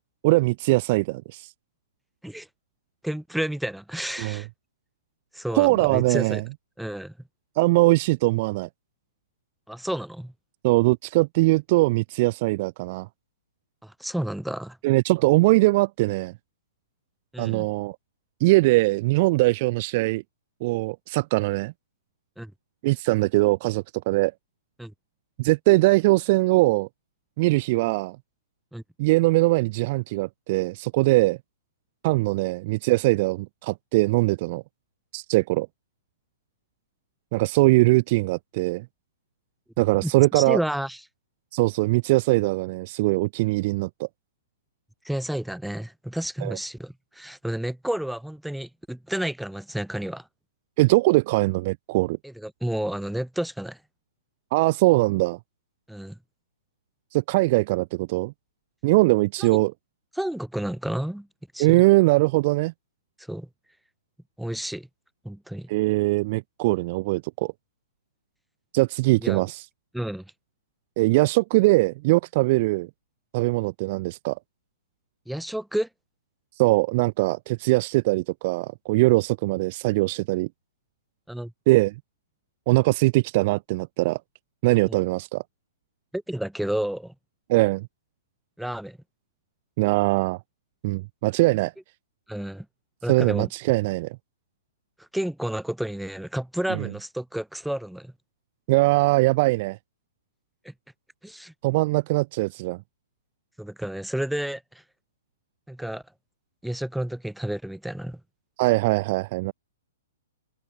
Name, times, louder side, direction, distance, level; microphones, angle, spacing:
voice 1, 0.2-1.5 4.2-4.4 5.5-6.4 7.6-8.7 10.6-13.1 14.8-16.3 17.4-18.0 18.4-20.2 20.6-21.7 22.8-24.3 25.4-26.9 27.4-28.2 29.0-31.4 32.0-34.6 35.1-35.7 37.3-38.9 39.8-40.6 41.5-44.1 46.4-46.6 50.8-52.2 54.5-55.4 57.1-58.3 58.8-59.7 61.6-62.7 65.7-67.5 68.7-69.7 71.0-72.9 73.3-74.4 76.6-80.5 81.7-81.9 82.7-84.2 84.6-85.4 87.5-87.9 89.8-90.4 90.8-91.7 93.1-94.2 96.7-96.8 98.7-99.8 101.6-102.8 108.6-109.5, right 22 dB, 45° right, 0.4 m, -21 dB
voice 2, 3.0-4.5 5.3-6.4 6.8-7.1 9.7-10.3 13.8-14.8 17.3-17.7 22.4-22.5 24.8-24.9 28.7-28.8 40.0-41.0 45.0-50.3 52.2-53.8 55.9-56.2 59.4-59.5 60.2-61.3 61.5-61.8 63.3-63.5 64.4-64.9 65.2-65.7 69.2-69.4 69.9-70.2 75.3-75.9 81.3-81.5 84.9-85.0 86.1-87.1 88.6-89.0 92.3-92.7 93.0-93.5 95.1-98.1 100.6-100.7 101.2-101.5 103.6-104.6 105.7-106.0 106.6-108.2, right 1 dB, ahead, 1.5 m, -31 dB
figure-of-eight pair, 115°, 0 cm